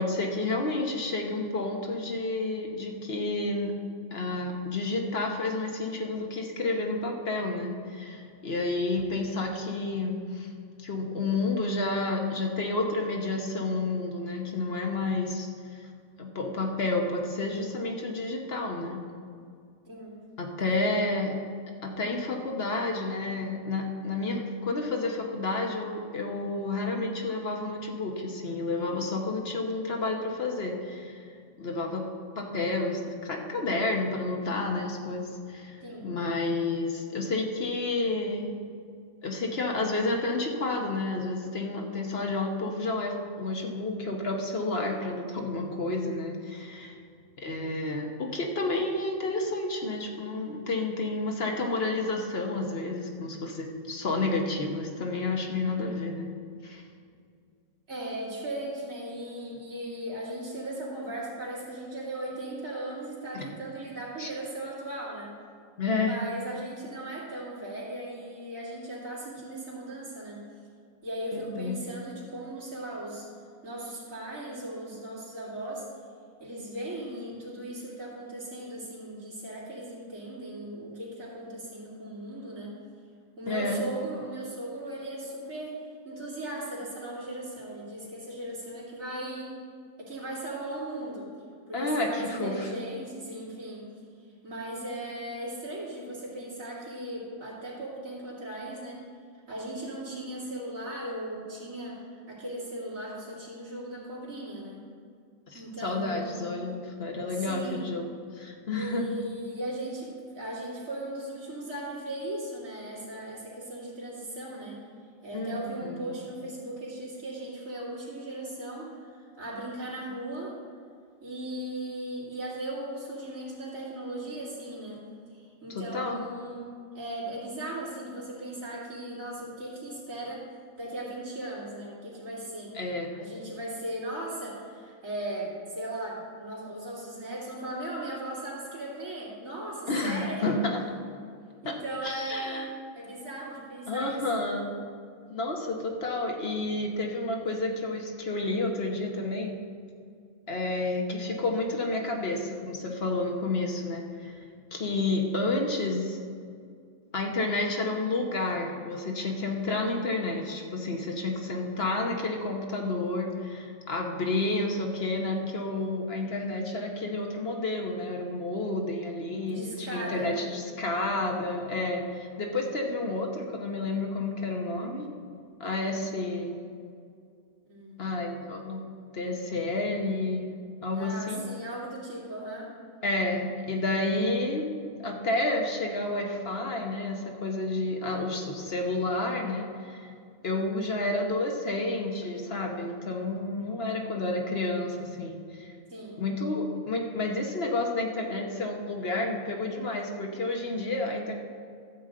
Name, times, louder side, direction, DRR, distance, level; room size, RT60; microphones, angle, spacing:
voice 1, 0.0-3.7 4.1-10.5 10.8-15.9 16.2-19.0 20.4-21.3 21.8-32.0 32.3-38.6 39.2-47.0 47.4-56.3 56.6-56.8 63.3-63.5 64.2-64.3 65.8-66.2 71.3-71.8 83.5-83.8 91.7-92.7 105.5-108.1 108.3-109.2 115.3-116.1 125.7-126.2 132.7-133.2 139.9-140.8 141.6-141.8 142.0-142.7 143.9-144.8 145.3-149.5 150.5-154.4 154.7-156.2 157.1-175.1 175.6-176.6 178.0-178.8 179.1-180.5 180.8-181.5 183.0-184.7 185.0-190.1 190.4-195.7 196.2-201.3, left 2 dB, 50° left, 1 dB, 1.2 m, -30 dB
voice 2, 19.9-20.2 20.6-20.8 35.8-36.1 57.9-65.3 66.0-70.4 71.0-73.3 73.6-75.8 76.4-82.7 83.4-85.7 86.0-89.5 90.0-91.3 91.7-93.8 94.4-99.0 99.5-104.8 105.5-106.5 107.3-107.9 108.7-114.8 115.2-120.5 121.2-125.0 125.3-130.5 130.8-132.7 133.2-140.6 141.6-144.6 169.5-170.4 177.7-178.0 181.0-182.7 195.9-196.2, right 1 dB, 85° right, -6 dB, 3.0 m, -37 dB
12.5 x 7.8 x 3.8 m, 2.2 s
omnidirectional pair, 1.4 m